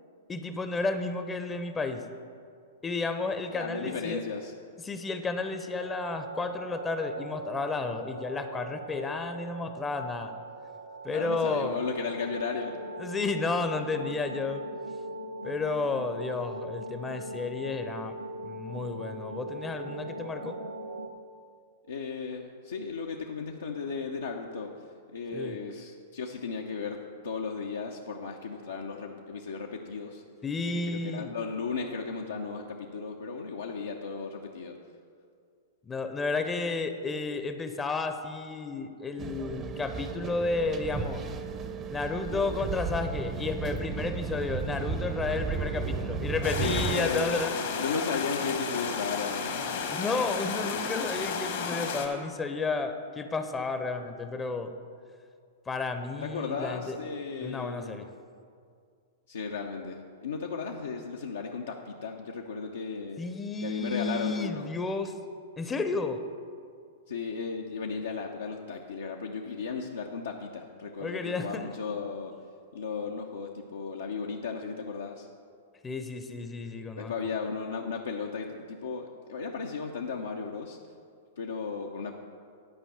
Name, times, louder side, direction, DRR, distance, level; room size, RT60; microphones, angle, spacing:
voice 1, 0.3-2.0 2.8-4.2 4.8-10.3 11.0-11.8 13.0-14.7 15.4-18.2 18.4-20.6 25.3-25.6 30.4-31.3 35.9-41.2 41.9-47.6 49.9-54.7 55.7-57.0 57.4-58.1 63.2-65.1 65.6-66.2 71.0-71.7 75.8-77.1, left 3 dB, 15° left, 8 dB, 0.6 m, -32 dB
voice 2, 3.5-4.5 11.1-12.8 21.9-24.7 25.1-30.2 30.6-34.8 46.6-47.4 47.8-49.6 56.2-58.0 59.3-63.2 63.6-64.7 67.1-72.3 72.7-75.3 76.9-80.8 81.4-82.1, left 5 dB, 80° left, 0 dB, 0.7 m, -35 dB
sound 1, 5.8-21.1, right 2 dB, 80° right, 0.8 m, -40 dB
sound 2, 39.2-47.0, right 5 dB, 25° right, 0.6 m, -34 dB
sound 3, 46.4-52.1, left 6 dB, 65° left, 1.3 m, -33 dB
10.0 x 5.3 x 7.1 m, 2.3 s
hypercardioid pair, 110°, 0 cm